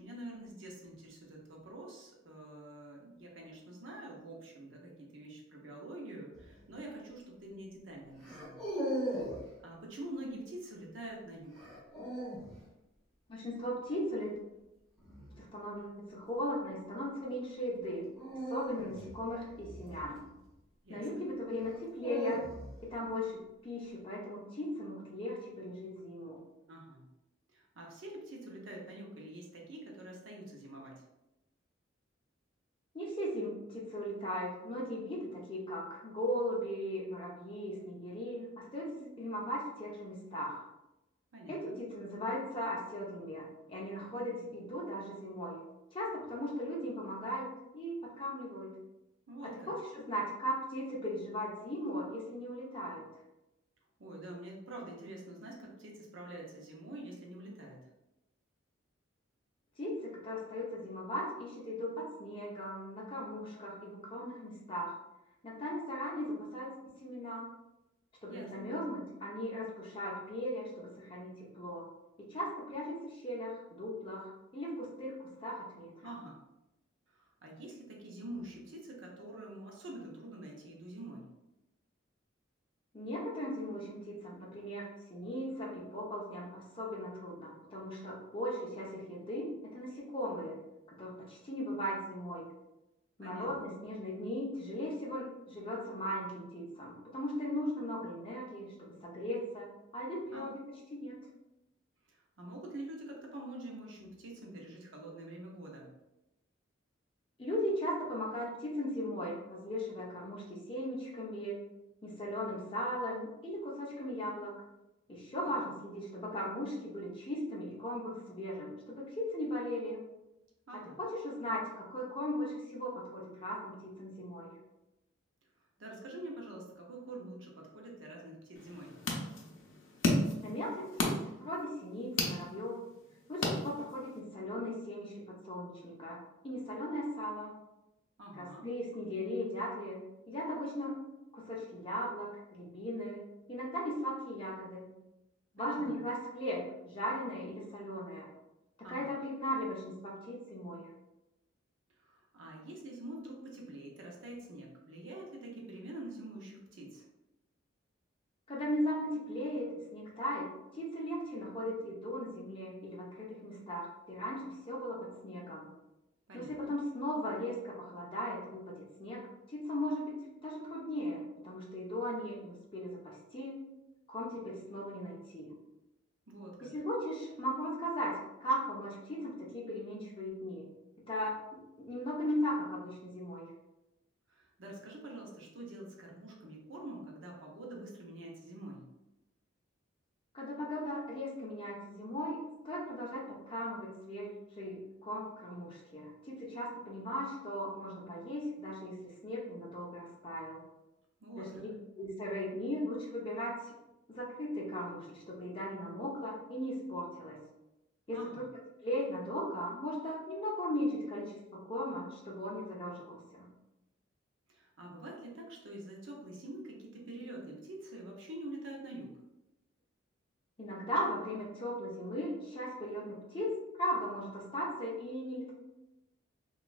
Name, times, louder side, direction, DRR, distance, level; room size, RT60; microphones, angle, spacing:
voice 1, 0.0-8.6 9.6-11.7 20.8-21.2 26.7-27.0 27.5-31.0 41.3-41.8 49.3-49.7 54.0-57.8 68.3-68.7 76.0-76.4 77.1-81.2 93.2-93.5 100.3-100.6 102.1-105.9 115.3-115.5 120.7-121.0 125.8-129.0 138.2-138.7 145.6-146.0 148.8-149.1 152.0-157.0 166.3-166.7 176.3-176.7 184.3-188.9 201.2-201.6 208.1-208.4 214.5-219.1, right 1 dB, 75° right, -1 dB, 0.6 m, -46 dB
sound 1, 6.3-6.7 8.2-9.5 11.6-12.5 15.0-15.4 18.2-20.5 21.6-22.9, equal, ahead, 0.9 m, -39 dB
voice 2, 13.3-14.4 15.3-18.1 18.5-20.2 20.9-22.5 22.8-26.4 32.9-40.7 41.5-45.6 45.9-48.8 49.4-53.1 59.8-65.0 65.4-66.7 67.0-67.5 68.2-71.9 72.2-76.1 82.9-90.6 90.9-92.5 93.2-100.6 100.9-101.2 107.4-111.6 112.0-114.6 115.1-120.0 120.7-124.5 130.4-132.8 133.3-137.5 138.4-140.0 140.3-141.0 141.3-144.9 145.5-148.3 148.8-150.9 158.5-165.7 166.3-173.6 174.1-175.5 176.6-180.7 181.1-183.5 190.3-200.6 201.4-201.7 202.0-203.7 204.1-207.4 208.1-208.4 208.8-213.5 220.6-225.5, equal, 25° left, -3 dB, 0.5 m, -38 dB
Great Punch, 128.5-134.2, left 2 dB, 80° left, 0.5 m, -35 dB
3.0 x 2.3 x 2.4 m, 0.93 s
head